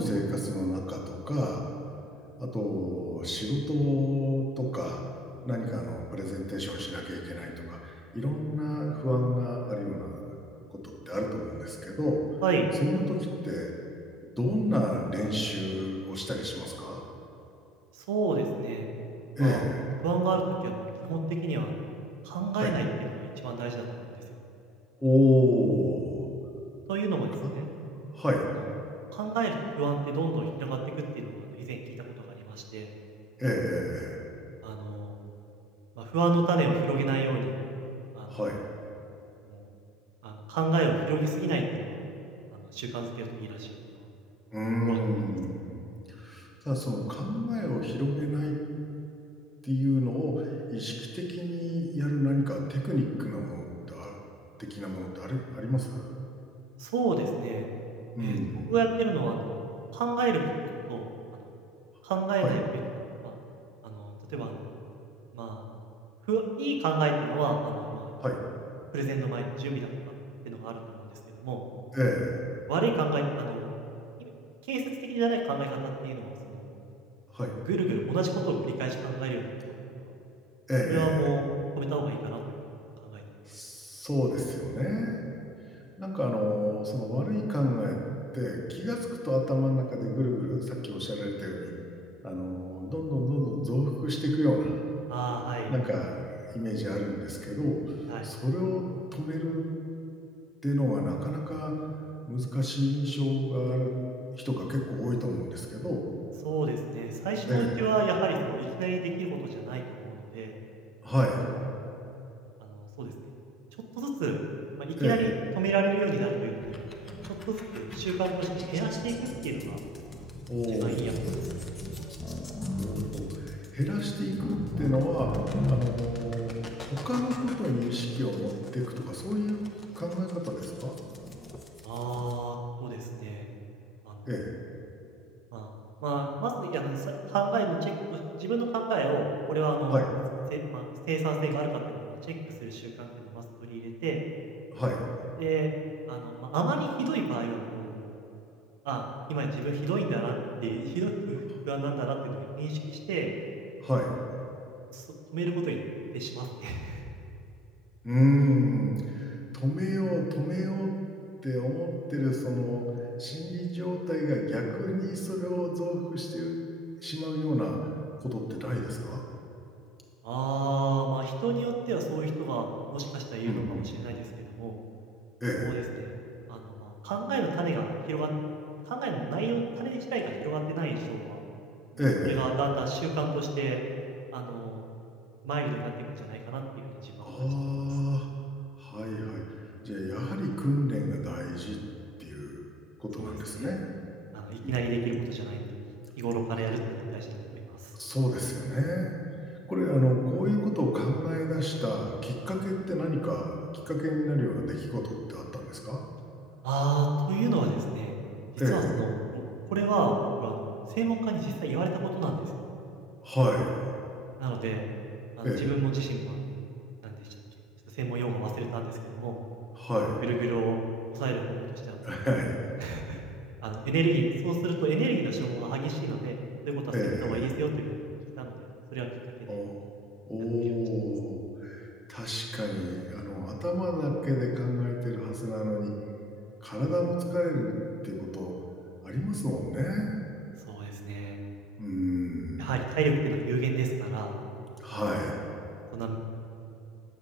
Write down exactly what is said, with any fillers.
生活の中とか、あと仕事とか何かのプレゼンテーションしなきゃいけないとか、いろんな不安があるようなことってあると思うんですけど、はい。そんな時ってどんな練習をしたりしますか？そうですね。えまあ、不え。安があるときはもう基本的には考はい。えないっていうのが一番大事だと思うんですよ。おお。というのもですね、はい。あの、考えると不安ってどんどん広がっていくっていうのをあの以前聞いたことがありまして、ええええええ。あの、まあ、不安の種を広げないように、あの、はい。もう、あの、考えを広げすぎないっていうのを、あの、習慣づけるといいらしいとうーいうところだと思います。ん。ただその考えを広げないっていうのを意識的にやる何かテクニックなものってあ的なものってあるあります？そうですね。うえっと、僕がん。やってるのは、あの、考えることと、あの、考えはい。ないっていうのが、まあ、あの、例えば、あの、まあ、ふいい考えっていうのは、あの、まあ、はい。プレゼンの前の準備だとかっていうのがあると思うんですけども、ええ。悪い考えあの、い建設的じゃない考え方っていうのは、その、はい。ぐるぐる同じことを繰り返し考えるようなことっていうのは、ええそれはもう止ええええ。めた方がいいかなというふうに考えています。そうですよね。なんかあの、その悪い考えって気が付くと頭の中でぐるぐるさっきおっしゃられたように、あの、どんどんどんどん増幅していくような、ああ、はい。なんかイメージあるんですけど、はい。それを止めるっていうのはなかなか難しい印象がある人が結構多いと思うんですけど、そうですね。最初のうちはええ、やはりその、いきなりできることじゃないと思うので、はい。あの、そうですね。ちょっとずつ、まあ、いきなり止ええ。められるようになるというよりも、ちょっとずつ習慣として減らしていくっていうのがお一番いいやと思いますね。お、なるほど。減らしていくっていうのは、あの、他のことに意識を持っていくとか、そういう考え方ですか？ああ、そうですね。あの、ええ。まあ、まあ、まず、いや、さ考えのチェック自分の考えを、これはあの、はい。せまあ、生産性があるかっていうのをチェックする習慣っていうのをまず取り入れて、はい。で、あの、まあ、あまりひどい場合はこう、あ、今自分ひどいんだなって、ひどく不安なんだなっていうのを認識して、はい。そ止めることに徹しますね。うーん。止めよう止めようって思ってるその心理状態が逆にそれを増幅してしまうようなことってないですか？ああ、まあ、人によってはそういう人がもしかしたらいうるのかもしれないですけども、えそうですね。え。あの、まあ、考えの種が広がっ考えの内容種自体が広がってない人は、えそれがだんだんえ。習慣として、あの、マイルドになっていくんじゃないかなっていうふうに自分は感じています。ああ、はいはい。じゃあ、やはり訓練が大事っていうことそうなんですね。ですね。あの、いきなりできることじゃないんで、日頃からやるっていうのは大事だと思います。そうですよね。これ、あの、こういうことを考え出したきっかけって何かきっかけになるような出来事ってあったんですか？ああ、というのはですね、え実はその、こえ。これは僕はあの、専門家に実際言われたことなんですよ。はい。なので、あの、自分もええ。自身もあの、なんでしたっけ、ちょっと専門用語忘れたんですけども、あの、ぐるぐるを抑える方法としてはその、はい。あの、エネルギーそうするとエネルギーの消耗が激しいので、そういうことはえ避けた方がいいですよというふうに聞いたので、それがきっかけおでやってみるようにしてます。おお、確かに、あの、頭だけで考えてるはずなのに、体も疲れるっていうことありますもんね。そうですね。うーやはりん。体力っていうのは有限ですから、はい。そんな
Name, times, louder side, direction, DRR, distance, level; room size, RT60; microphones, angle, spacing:
voice 1, 0.0-1.6 2.4-5.0 5.4-10.2 10.7-12.4 12.8-13.2 13.4-13.7 14.2-17.0 19.4-19.9 22.6-22.7 25.0-26.3 27.4-27.6 28.1-28.4 33.4-34.2 38.3-38.6 44.5-45.7 46.1-48.6 49.6-54.1 54.7-56.1 58.1-58.7 62.4-62.5 68.2-68.4 71.9-72.4 77.3-77.5 80.7-81.2 83.5-85.2 86.0-88.0 88.3-91.7 92.2-94.8 95.7-98.9 99.1-99.6 100.6-101.7 102.3-103.9 104.4-106.1 107.5-107.9 111.0-111.4 115.0-115.3 120.5-121.2 122.8-126.6 126.8-129.6 130.0-130.9 134.2-134.5 139.9-140.1 144.7-145.0 153.8-154.1 158.0-160.9 161.4-166.6 167.0-167.9 168.2-169.2 173.4-173.9 175.4-175.8 182.0-182.5 187.2-188.3 188.8-191.8 192.2-192.6 193.0-193.9 194.6-194.8 197.9-199.1 199.4-203.5 203.9-206.0 208.6-208.9 213.2-213.7 215.4-215.7 219.8-220.2 222.0-222.6 226.9-227.5 229.5-229.8 230.3-235.9 236.6-237.7 238.0-238.5 239.0-240.2 241.8-242.7 244.8-245.4, equal, 5° left, -1 dB, 1.0 m, -30 dB
voice 2, 18.0-18.9 19.4-19.7 20.0-21.8 22.2-24.1 26.9-27.7 28.6-28.7 29.1-31.8 32.2-32.9 34.6-35.2 36.0-37.6 38.1-38.4 39.5-39.7 40.2-42.0 42.5-43.7 44.8-45.0 56.8-57.7 58.2-58.4 58.7-59.6 59.9-60.5 60.9-61.1 61.3-61.4 62.0-62.6 63.0-63.3 63.8-64.7 65.3-65.6 66.3-68.1 68.9-69.9 70.4-71.6 72.7-73.7 74.2-74.3 74.7-76.7 77.4-79.5 79.9-80.0 80.8-81.5 81.8-82.4 83.0-83.2 95.1-95.7 98.1-98.3 106.4-110.6 111.5-111.8 112.6-113.1 114.0-114.4 114.8-117.2 117.5-119.8 120.8-121.1 121.5-121.7 131.8-133.5 134.0-134.3 135.5-135.7 136.0-140.0 140.5-142.3 142.6-144.2 145.4-145.7 146.1-148.1 148.8-153.3 154.9-155.1 155.3-155.8 156.1-157.0 170.2-172.7 172.9-174.8 175.6-176.1 176.5-178.3 178.9-181.4 181.9-183.8 184.3-184.9 185.4-187.3 187.7-187.8 193.2-193.7 194.3-195.7 196.2-197.9 206.6-208.1 208.7-209.4 209.7-212.4 214.4-214.8 215.4-216.5 217.0-217.3 217.9-219.4 220.2-220.8 221.1-222.1 222.8-223.2 223.6-226.3 226.7-226.9 227.2-228.0 228.4-229.1 229.5-229.6 230.7-230.8 240.7-241.4 242.6-244.4 244.9-245.0 245.9-246.2, right 3 dB, 85° right, 4 dB, 0.6 m, -30 dB
sound 1, 116.6-132.3, left 2 dB, 20° left, 0.7 m, -37 dB
6.4 x 6.4 x 2.7 m, 2.8 s
supercardioid pair, 95°, 0 cm